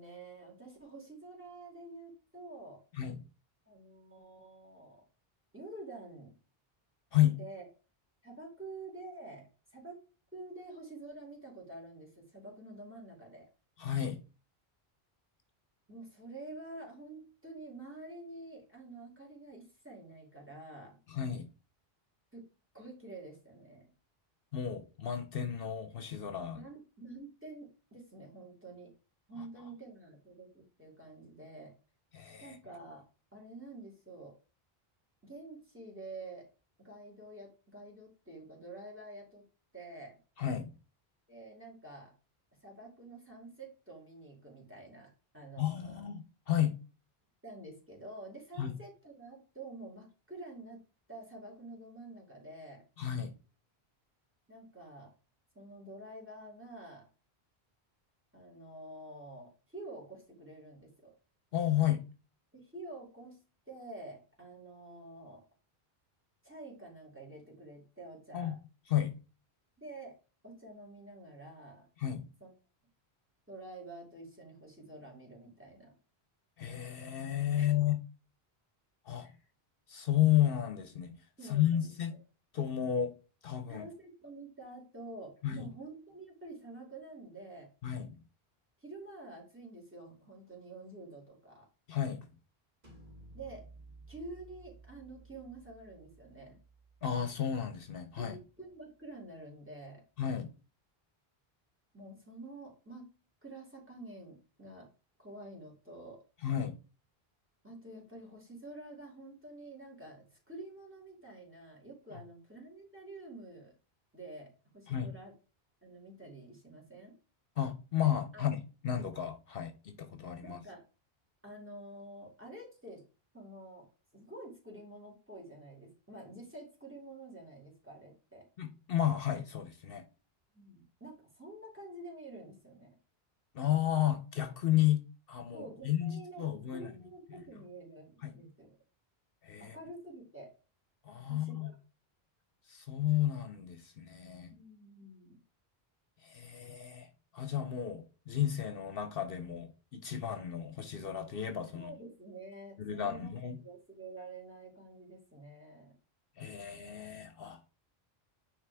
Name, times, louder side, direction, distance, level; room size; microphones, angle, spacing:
voice 1, 0.0-2.8 3.7-5.1 5.5-6.3 7.3-7.6 8.2-10.0 10.3-13.5 15.9-21.0 22.3-22.4 22.7-23.9 26.5-28.9 29.3-31.7 32.4-33.0 33.3-34.3 35.2-36.5 36.8-39.5 39.7-40.2 41.3-42.1 42.6-46.1 47.4-50.8 51.1-52.8 54.5-55.1 55.5-57.1 58.3-61.1 62.5-63.4 63.7-65.4 66.4-68.6 69.8-70.1 70.4-71.9 72.4-72.5 73.5-75.9 77.6-77.7 79.2-79.5 81.4-82.2 83.7-87.7 88.8-91.6 93.3-93.6 94.1-96.6 98.2-100.0 101.9-103.1 103.4-104.9 105.2-106.2 107.6-113.7 114.1-115.3 115.8-117.1 118.3-118.5 120.4-120.8 121.4-123.0 123.3-123.9 124.1-128.5 130.5-133.0 135.5-138.8 139.6-140.5 141.3-141.8 144.5-145.4 151.7-153.3 153.6-155.9, right 2 dB, 10° right, 2.3 m, -48 dB
voice 2, 13.8-14.2 21.1-21.5 24.5-26.6 32.1-32.6 40.4-40.7 45.6-46.7 48.6-48.7 53.0-53.3 61.5-62.0 68.3-68.5 68.9-69.1 72.0-72.2 76.6-78.0 79.1-79.3 79.9-81.1 81.4-82.2 82.5-83.1 83.4-83.8 85.4-85.7 87.8-88.1 91.9-92.2 97.0-98.4 100.2-100.5 106.4-106.8 114.9-115.1 117.6-120.6 128.6-130.0 133.5-135.0 135.3-136.9 138.2-138.3 139.4-139.7 141.1-141.7 142.7-144.5 146.2-147.1 147.3-151.9 152.8-153.6 156.4-157.6, left 11 dB, 65° left, 0.8 m, -32 dB
sound 1, 92.8-98.5, right 3 dB, 50° right, 2.1 m, -56 dB
9.4 x 3.3 x 3.4 m
omnidirectional pair, 1.0 m